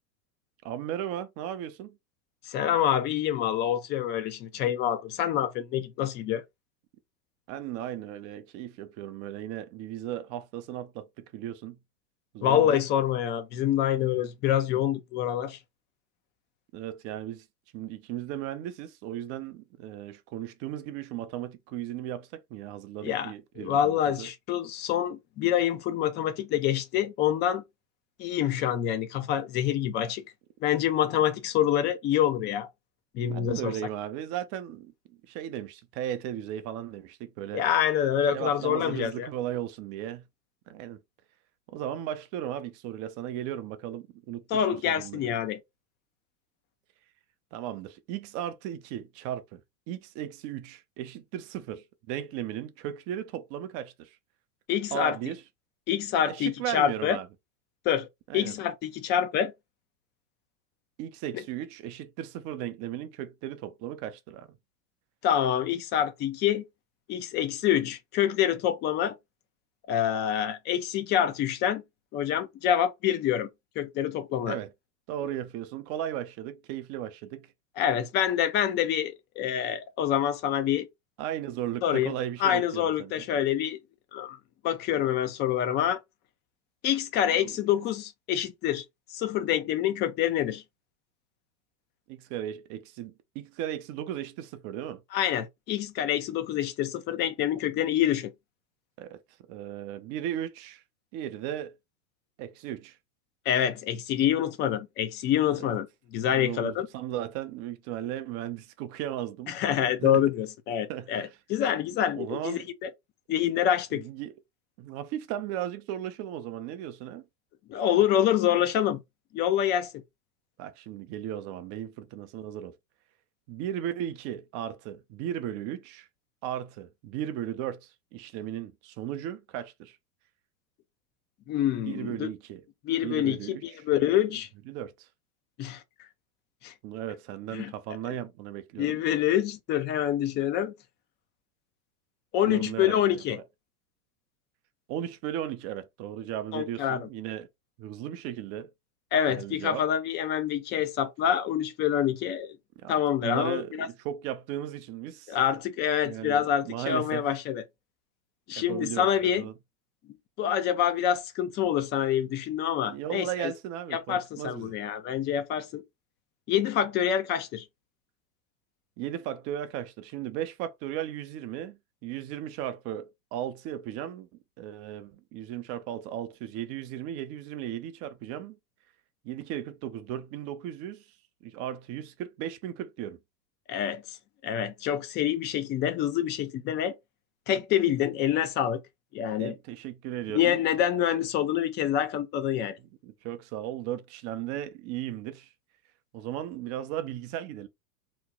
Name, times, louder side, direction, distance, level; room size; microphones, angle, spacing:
voice 1, 0.6-2.0 7.5-11.8 12.3-12.8 16.7-17.4 17.7-24.3 33.2-37.6 38.3-40.2 40.7-41.0 41.7-45.2 47.5-49.6 49.9-54.2 54.9-55.4 56.3-57.3 58.3-58.6 61.0-64.6 74.5-74.7 75.1-77.5 81.2-83.2 87.3-87.5 92.1-95.0 99.0-99.2 99.5-100.8 101.1-101.8 102.4-103.0 105.6-105.7 106.3-109.6 110.0-110.2 110.9-111.4 112.1-112.6 113.9-114.3 114.8-117.2 120.6-122.7 123.5-126.1 126.4-130.0 131.8-132.6 133.0-133.6 134.7-135.1 136.8-139.0 142.4-143.4 144.9-147.5 147.8-148.7 149.3-149.8 152.8-152.9 153.2-155.4 156.0-157.3 158.5-159.5 162.8-164.7 169.0-174.3 174.6-178.6 179.2-181.0 181.4-183.2 189.4-190.6 191.0-191.2 193.0-195.5 196.1-197.7, right 11 dB, 30° right, 0.5 m, -36 dB
voice 2, 2.5-6.4 12.4-15.6 23.0-27.6 28.2-30.2 30.6-32.7 33.1-33.7 37.5-39.3 44.5-45.6 54.7-55.2 55.9-57.2 57.9-58.1 58.3-59.5 65.2-66.6 67.1-69.1 69.9-71.8 72.1-73.5 73.8-74.6 77.8-80.9 81.8-82.1 82.4-83.8 84.1-84.4 84.6-86.0 86.8-88.8 89.1-90.6 95.1-98.3 103.5-105.9 106.1-106.9 109.5-112.9 113.3-114.0 117.7-119.0 119.3-120.0 131.5-132.3 132.8-134.5 135.6-135.8 136.6-136.7 137.5-137.7 138.0-138.1 138.8-140.7 142.3-143.4 146.5-147.1 149.1-152.6 152.9-153.9 155.3-157.6 158.5-159.5 160.4-163.5 163.9-165.8 166.5-167.6 183.7-184.2 184.4-187.0 187.5-188.8 189.1-189.6 190.3-192.8, left 10 dB, 25° left, 0.5 m, -26 dB
3.0 x 2.2 x 3.6 m
hypercardioid pair, 120°, 48 cm